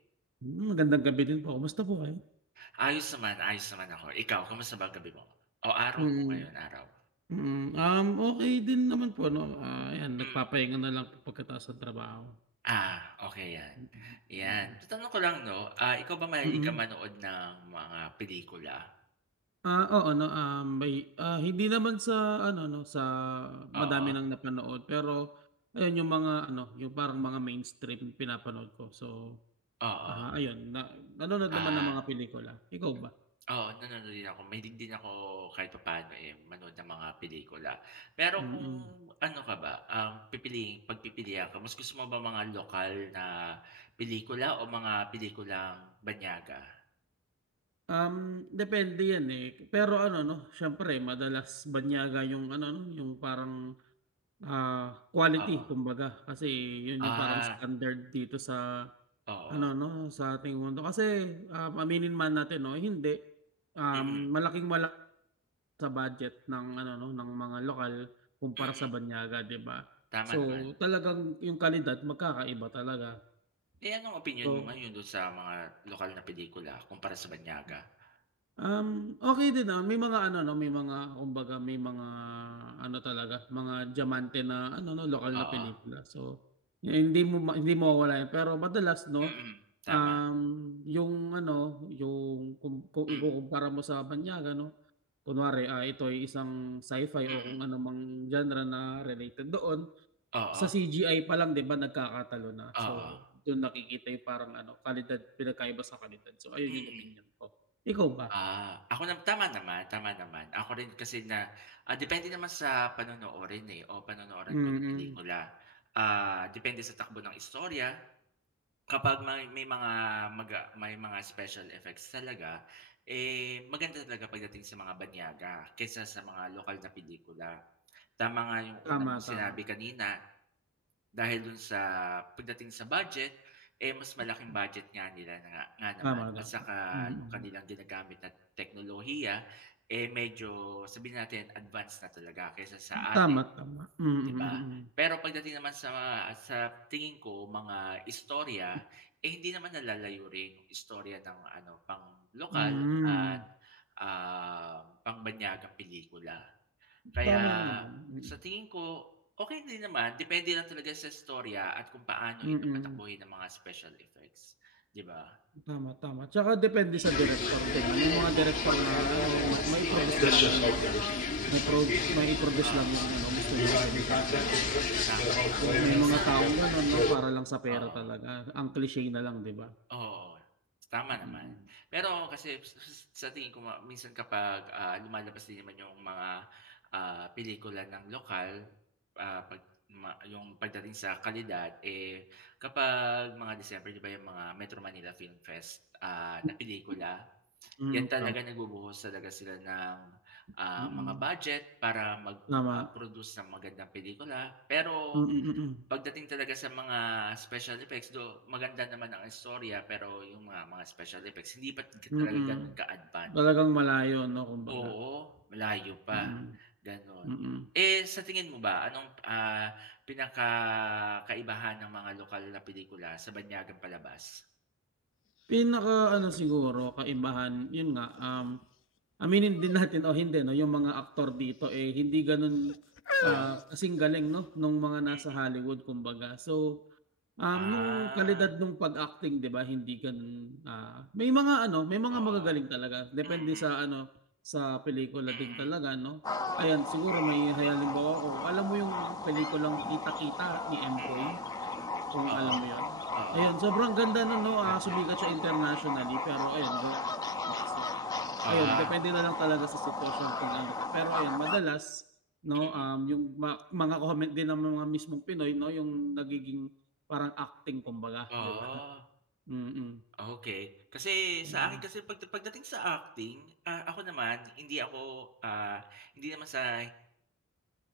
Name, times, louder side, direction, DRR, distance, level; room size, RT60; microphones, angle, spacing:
voice 1, 0.4-2.2 6.0-6.5 7.3-11.1 11.3-12.3 13.8-14.1 14.5-14.6 16.4-16.8 19.6-25.3 25.7-29.4 30.1-33.1 38.4-38.8 47.9-53.7 54.4-58.9 59.5-63.2 63.7-64.9 65.8-68.1 68.4-69.8 70.3-73.2 74.4-74.7 77.7-77.8 78.6-86.4 86.8-89.3 89.9-94.7 95.3-99.9 100.6-103.1 103.5-106.2 106.4-107.1 107.9-108.3 114.5-115.2 128.9-129.4 136.0-136.5 136.9-137.5 142.9-144.8 152.5-153.4 157.2-157.8 158.1-158.3 162.4-163.0 165.7-171.1 171.5-174.7 175.6-179.7 197.8-198.3 200.8-201.3 202.5-202.9 205.1-205.8 212.1-212.7 213.3-214.9 216.1-216.5 217.2-217.7 225.5-228.6 229.2-232.8 233.2-236.8 237.4-244.1 244.4-246.2 246.6-251.4 252.1-253.0 253.3-257.1 257.5-257.9 258.5-262.0 262.4-266.7 267.1-268.7 269.5-270.0 271.5-271.6, right 3 dB, 85° right, 10 dB, 1.0 m, -31 dB
voice 2, 2.6-5.2 5.6-6.9 10.2-10.5 12.6-18.9 23.7-24.2 29.8-30.4 31.5-32.0 33.5-46.8 55.4-55.6 57.0-57.6 59.3-59.7 63.9-64.3 68.6-68.9 70.1-70.7 73.8-78.2 85.3-85.8 89.2-89.6 89.8-90.2 93.1-93.3 97.3-97.6 100.3-100.7 102.7-103.3 106.7-107.1 108.3-118.0 118.9-127.6 127.9-130.2 131.1-138.3 138.6-143.4 144.3-153.4 153.7-156.5 156.9-157.8 158.2-159.1 159.4-162.5 163.0-165.4 168.3-168.7 169.9-170.2 172.6-173.1 175.1-175.4 175.9-176.4 177.7-178.1 179.9-180.4 180.9-188.7 189.2-189.6 189.9-197.2 197.6-202.4 202.7-205.2 205.9-213.3 214.7-217.3 217.7-224.4 233.2-233.5 235.1-235.2 237.5-238.5 242.1-242.5 243.2-243.7 245.3-245.7 251.0-251.4 252.3-252.6 253.1-253.5 254.6-255.1 258.4-258.9 262.5-262.9 268.3-269.0 270.2-276.9, right 4 dB, 45° right, 5 dB, 2.5 m, -37 dB
sound 1, 167.0-177.2, left 3 dB, 40° left, 2.7 m, -30 dB
sound 2, 225.5-225.6 226.0-227.6 228.2-228.7 229.5-229.9 230.1-230.3 231.2-231.8 232.5-234.6 235.3-235.4, left 5 dB, 70° left, 1.0 m, -36 dB
sound 3, 246.2-261.6, left 3 dB, 20° left, 1.2 m, -35 dB
29.0 x 18.0 x 9.7 m, 0.71 s
head